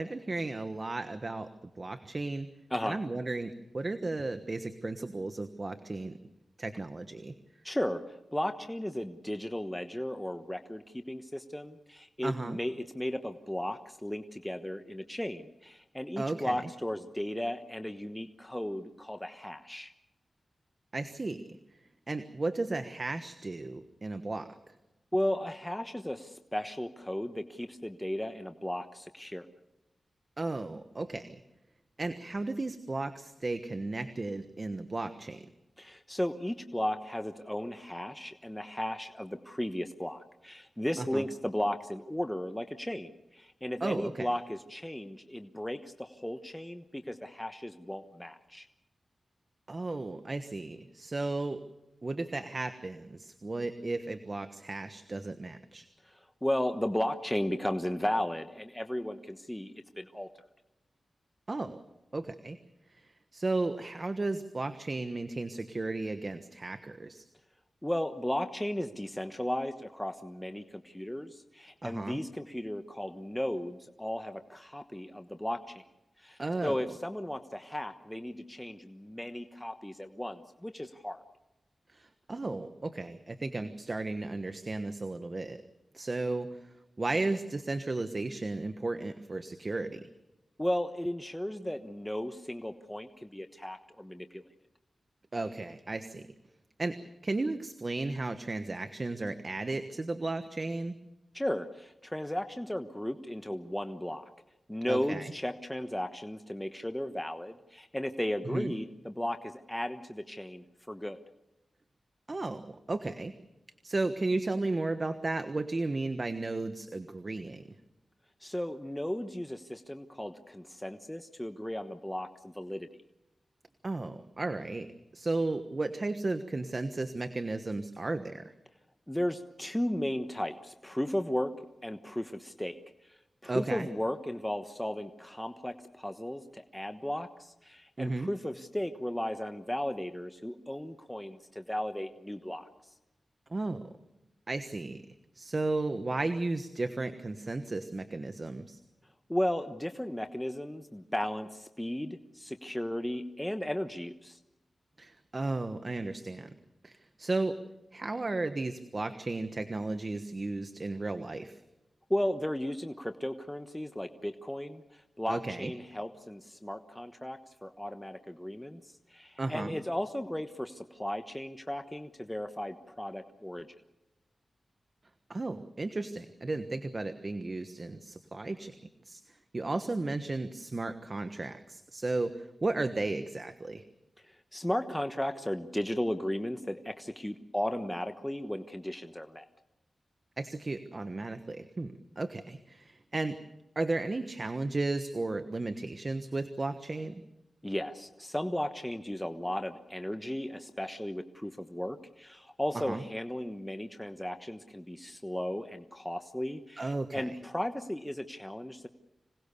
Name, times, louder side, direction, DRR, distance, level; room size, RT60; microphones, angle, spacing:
voice 1, 0.0-1.5 1.8-2.5 2.8-6.2 6.6-7.3 12.2-12.6 16.2-16.6 20.9-21.6 22.1-24.7 30.4-31.4 32.0-35.4 41.0-41.2 43.8-44.3 49.7-51.6 52.0-55.9 61.5-61.8 62.1-62.6 62.9-67.2 71.8-72.2 76.4-76.8 81.9-85.6 85.9-90.0 95.3-96.3 96.8-100.9 104.9-105.3 108.4-108.7 112.3-113.3 113.8-117.6 123.8-128.5 133.5-133.9 138.0-138.3 143.5-143.9 144.5-145.0 145.3-148.8 155.0-156.5 156.8-157.6 157.9-161.6 165.3-165.7 169.4-169.7 175.3-178.7 179.0-183.8 190.4-193.4 193.7-197.2 202.7-203.0 206.8-207.4, right 2 dB, 40° right, 9 dB, 1.3 m, -34 dB
voice 2, 7.6-8.0 8.3-19.9 25.1-29.5 35.8-48.7 56.0-60.3 67.8-75.8 76.2-81.2 90.6-94.4 101.3-104.3 104.7-111.2 118.4-122.9 129.1-131.5 131.8-132.7 133.4-142.7 149.3-154.4 162.1-173.7 184.2-189.4 197.6-208.9, left 1 dB, 10° left, 7 dB, 1.2 m, -35 dB
26.0 x 18.5 x 6.9 m, 0.95 s
cardioid pair, 60°, 0 cm